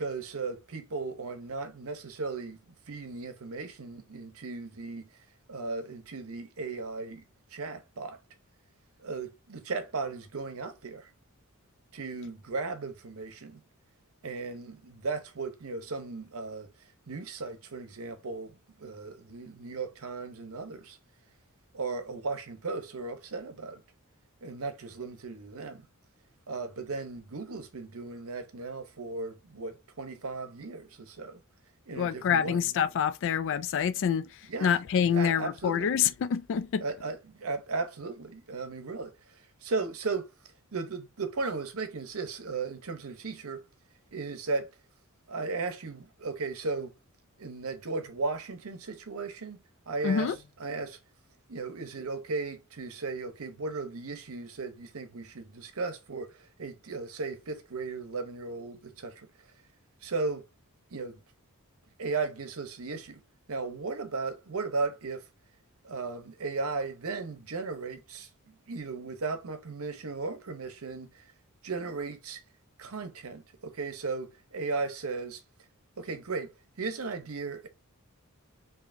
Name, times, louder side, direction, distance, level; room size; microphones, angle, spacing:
voice 1, 0.0-7.2 7.5-8.2 9.0-11.1 11.9-13.6 14.2-21.0 21.7-23.8 24.4-25.9 26.5-31.4 31.9-32.6 34.5-34.8 35.1-35.9 36.8-40.3 40.7-43.6 44.1-44.7 45.3-46.9 47.4-50.3 50.6-51.0 51.5-59.3 60.0-60.5 60.9-61.2 62.0-63.2 63.5-65.3 65.8-71.2 71.6-72.4 72.8-75.4 76.0-76.5 76.8-77.7, right 4 dB, 65° right, 0.8 m, -36 dB
voice 2, 31.9-34.3 34.6-36.8 50.0-50.4, left 7 dB, 55° left, 0.3 m, -26 dB
5.0 x 2.8 x 2.6 m
head